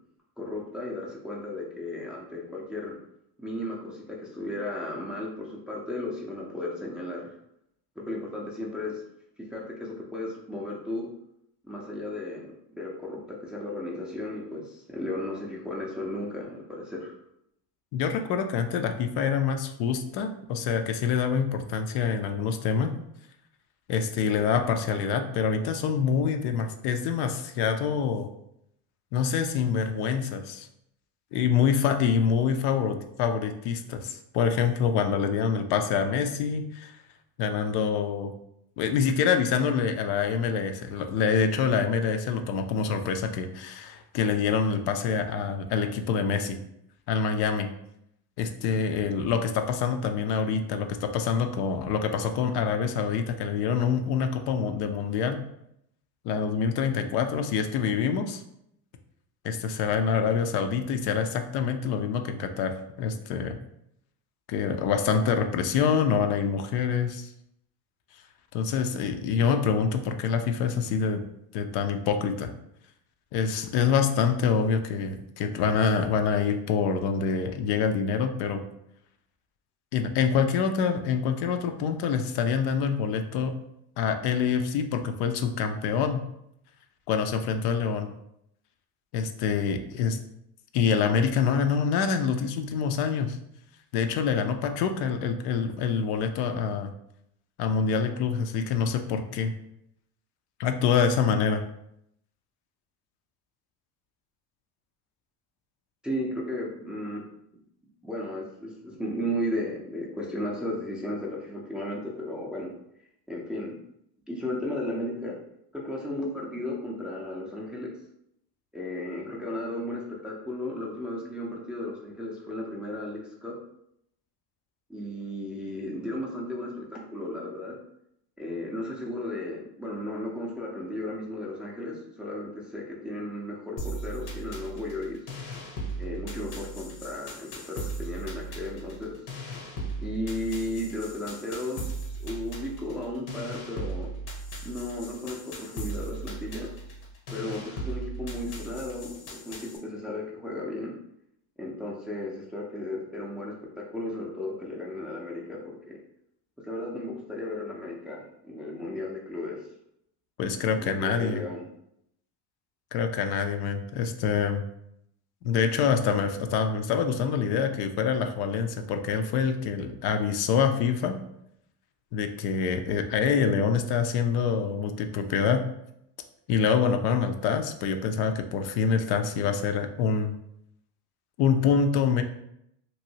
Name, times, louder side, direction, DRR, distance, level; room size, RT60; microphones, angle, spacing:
voice 1, 0.4-3.0 3.4-7.4 8.0-9.0 9.5-11.1 11.7-17.2 106.0-107.2 108.0-112.7 113.3-113.8 114.3-115.4 115.7-117.9 118.7-123.6 124.9-127.8 128.4-135.2 136.0-139.2 140.0-141.8 142.2-144.1 144.6-146.7 147.3-150.9 151.6-155.6 155.9-156.0 156.6-159.6 160.8-161.7, left 1 dB, ahead, -3 dB, 0.4 m, -35 dB
voice 2, 17.9-22.9 23.9-28.3 29.1-30.7 31.3-37.0 37.4-38.3 38.8-46.6 47.1-47.7 48.4-55.4 56.2-58.4 59.4-62.7 63.0-63.6 64.5-67.3 68.5-71.2 71.5-72.5 73.3-78.6 79.9-83.5 84.0-86.2 87.1-88.1 89.1-90.2 90.7-93.4 93.9-96.9 97.6-99.5 100.6-101.6 160.4-161.4 162.9-164.6 165.4-171.2 172.1-175.6 176.5-180.3 181.4-182.2, left 6 dB, 65° left, 6 dB, 0.5 m, -26 dB
sound 1, 133.8-149.8, right 2 dB, 80° left, 0.9 m, -37 dB
3.0 x 2.6 x 2.7 m, 0.76 s
supercardioid pair, 110°, 43 cm